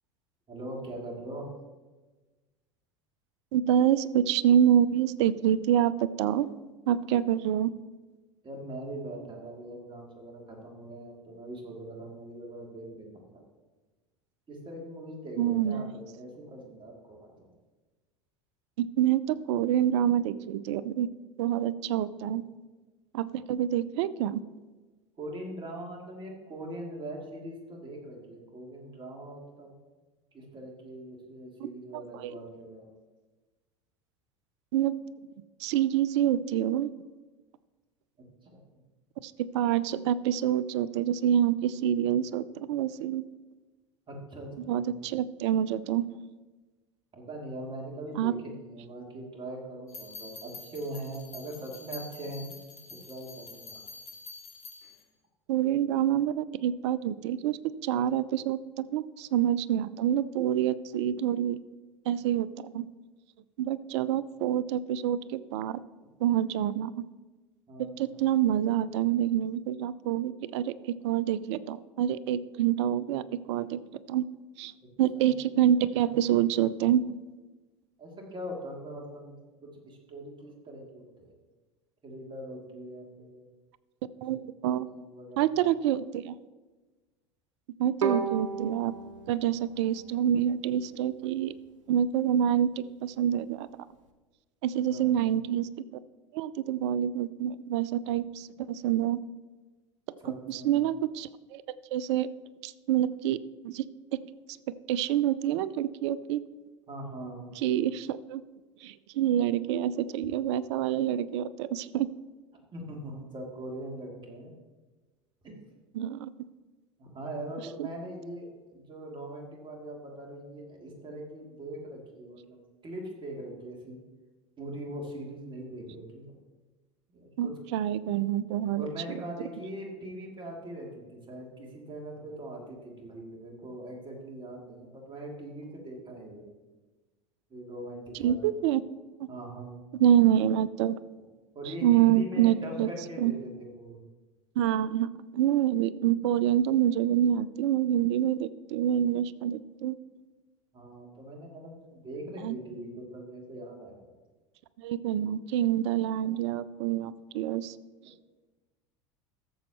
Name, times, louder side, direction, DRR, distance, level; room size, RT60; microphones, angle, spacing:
voice 1, 0.5-1.5 8.4-13.4 14.5-17.5 25.2-29.8 30.3-32.9 38.5-38.6 44.1-45.0 47.1-52.5 52.9-53.8 66.0-66.1 67.7-68.1 75.1-75.4 78.0-79.4 79.8-81.3 82.0-83.5 84.3-84.4 84.8-85.8 94.9-95.2 100.2-100.8 106.9-107.5 112.7-114.5 115.4-115.5 117.0-124.0 124.6-126.3 127.1-127.5 128.7-136.5 137.5-138.4 139.3-139.9 141.5-144.0 150.7-154.1 156.2-156.3, right 1 dB, 30° right, 0 dB, 2.9 m, -41 dB
voice 2, 3.5-6.5 6.9-7.7 15.4-16.0 18.8-21.1 21.4-22.4 23.1-24.4 31.6-31.7 31.9-32.3 34.7-34.9 35.6-36.9 39.2-43.2 44.7-46.0 48.2-48.3 55.5-61.6 62.1-62.9 63.6-65.8 66.2-67.0 67.8-74.2 74.6-74.7 75.0-77.0 84.2-84.9 85.4-86.3 87.8-88.9 89.3-91.5 91.9-93.7 94.6-95.7 96.3-99.2 100.5-101.6 101.9-102.3 102.6-103.4 103.6-103.8 104.1-104.2 104.9-106.4 107.6-108.4 108.8-112.1 115.9-116.3 117.8-117.9 127.4-128.9 138.2-138.8 139.2-139.3 140.0-141.0 141.8-142.9 143.2-143.3 144.6-150.0 152.4-152.6 154.8-157.7, right 10 dB, 65° right, 18 dB, 0.5 m, -27 dB
sound 1, 49.9-55.0, left 4 dB, 45° left, 2.4 m, -46 dB
Bowed string instrument, 88.0-91.1, right 5 dB, 85° right, 1.0 m, -34 dB
14.0 x 7.1 x 3.1 m, 1.2 s
hypercardioid pair, 80°, 16 cm